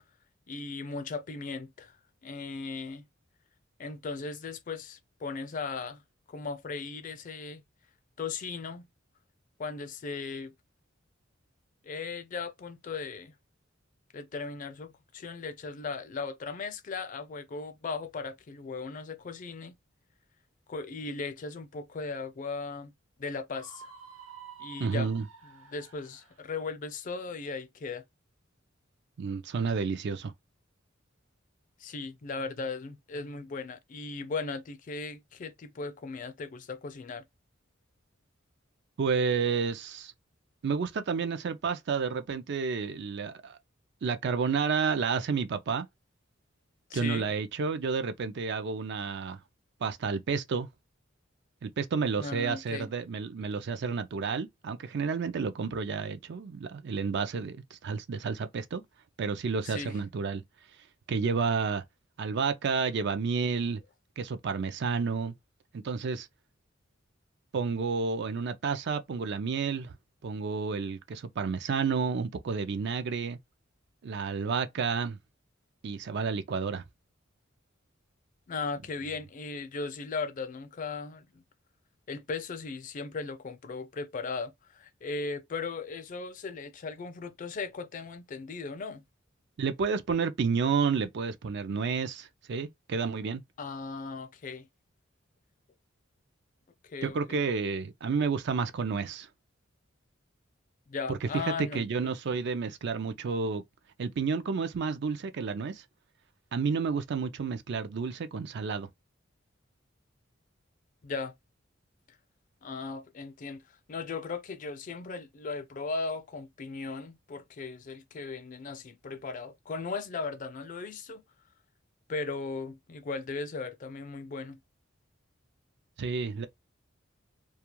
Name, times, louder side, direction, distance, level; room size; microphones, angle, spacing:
voice 1, 0.5-2.0 2.2-3.0 3.8-6.0 6.3-7.6 8.2-8.9 9.6-10.5 11.8-13.3 14.1-19.8 20.7-22.9 23.2-23.9 24.6-25.1 25.4-28.0 31.8-37.2 46.9-47.3 52.1-52.9 59.7-59.9 78.5-81.4 82.1-89.0 93.6-94.7 96.8-97.4 100.9-101.8 111.0-111.3 112.6-113.6 113.9-121.2 122.1-124.6, left 4 dB, 40° left, 0.4 m, -37 dB
Screaming, 23.5-26.5, right 7 dB, 85° right, 0.9 m, -50 dB
voice 2, 24.8-25.2 29.2-30.3 39.0-40.1 40.6-43.6 44.0-45.9 46.9-49.4 49.8-50.7 51.6-58.8 59.2-60.4 61.1-61.8 62.2-63.8 64.2-65.3 65.7-66.3 67.5-69.9 70.2-73.4 74.0-75.2 75.8-76.8 89.6-93.4 97.0-99.3 101.1-101.2 101.6-103.6 104.0-105.8 106.5-108.9 126.0-126.5, right 5 dB, 60° right, 0.4 m, -30 dB
2.3 x 2.2 x 2.9 m
head